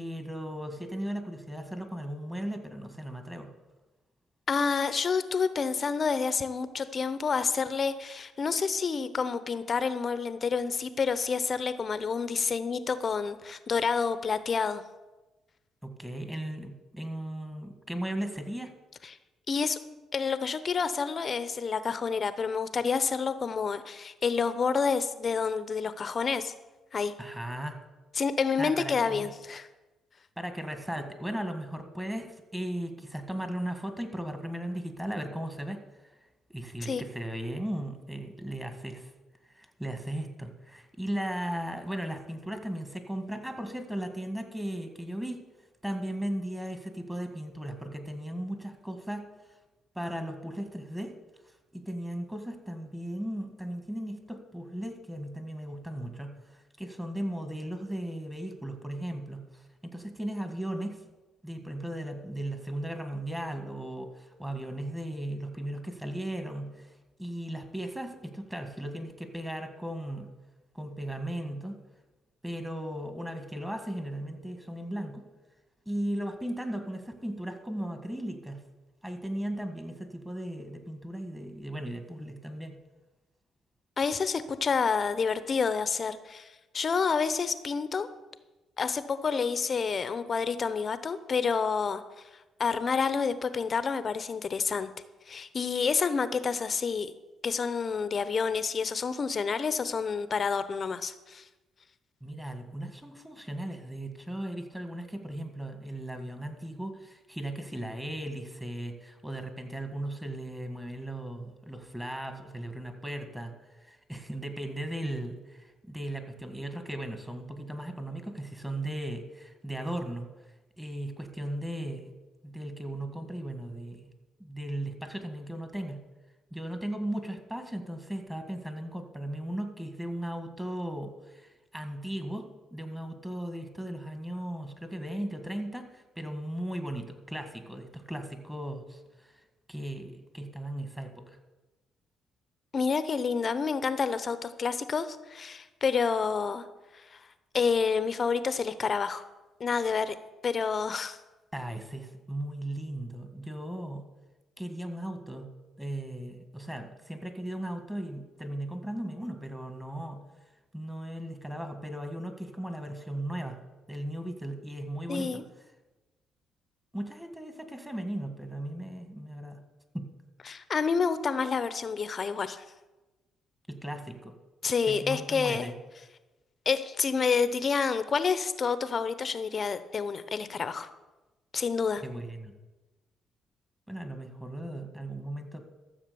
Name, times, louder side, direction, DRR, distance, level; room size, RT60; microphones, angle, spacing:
voice 1, 0.0-3.5 15.8-18.7 27.2-27.8 28.6-29.3 30.4-35.8 36.5-39.1 39.6-45.4 45.8-49.3 50.0-51.1 51.7-56.4 56.8-61.0 61.4-66.9 67.2-70.3 70.7-71.8 72.4-75.3 75.9-78.6 79.0-82.8 102.2-113.5 113.9-120.3 120.8-122.1 122.4-124.1 124.4-126.0 126.5-139.0 139.7-141.4 151.5-154.1 154.6-155.5 155.8-160.2 160.7-163.6 163.9-165.4 166.9-169.6 169.9-170.1 173.7-174.3 174.9-175.7 182.0-182.5 183.9-185.6, right 1 dB, 10° right, 7 dB, 1.9 m, -37 dB
voice 2, 4.5-14.8 19.0-19.2 19.5-19.8 20.1-26.5 26.9-27.1 28.1-29.7 36.8-37.0 84.0-86.5 86.7-88.1 88.8-92.0 92.6-94.9 95.3-97.1 97.4-101.4 142.7-146.6 147.1-147.2 147.5-149.2 149.6-150.1 150.4-151.2 165.1-165.4 170.5-172.6 174.6-175.7 176.7-180.9 181.5-182.0, left 5 dB, 45° left, 12 dB, 0.8 m, -29 dB
13.5 x 7.3 x 7.0 m, 1.1 s
cardioid pair, 90°, 0 cm